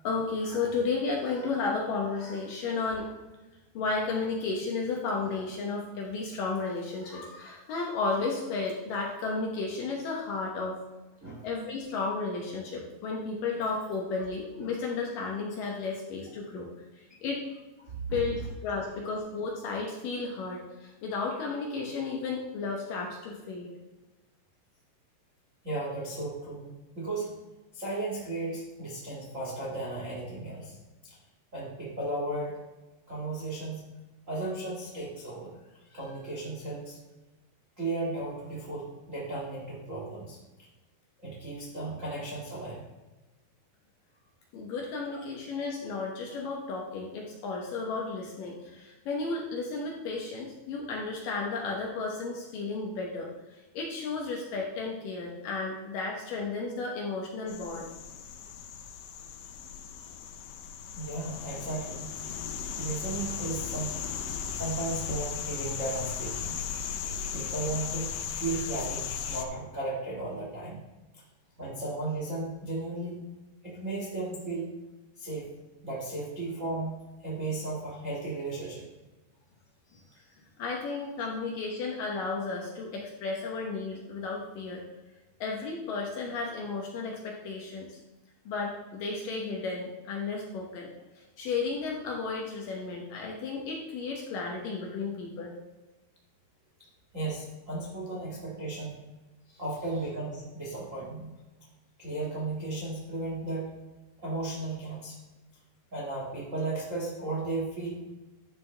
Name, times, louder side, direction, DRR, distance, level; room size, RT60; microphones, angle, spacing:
voice 1, 0.0-3.1 3.8-10.8 11.4-16.7 17.0-17.4 18.1-23.7 44.5-57.8 79.9-80.0 80.6-84.8 85.4-88.0 88.5-90.9 91.4-95.5, left 4 dB, 70° left, -1 dB, 2.1 m, -33 dB
voice 2, 25.6-26.7 26.9-27.3 27.7-30.8 31.0-31.1 31.5-32.6 33.1-33.9 34.3-35.5 35.9-37.0 37.8-40.4 41.2-42.8 45.0-45.1 60.9-62.1 62.7-64.0 64.5-66.6 67.3-68.1 68.4-70.8 71.6-73.2 73.6-74.7 75.2-75.5 75.8-78.8 97.1-99.0 99.6-101.3 102.0-103.7 104.2-105.2 105.9-107.9, right 2 dB, 65° right, -5 dB, 0.7 m, -35 dB
sound 1, 57.5-69.4, left 7 dB, 90° left, 3.0 m, -36 dB
11.0 x 6.7 x 3.3 m, 1.1 s
omnidirectional pair, 4.9 m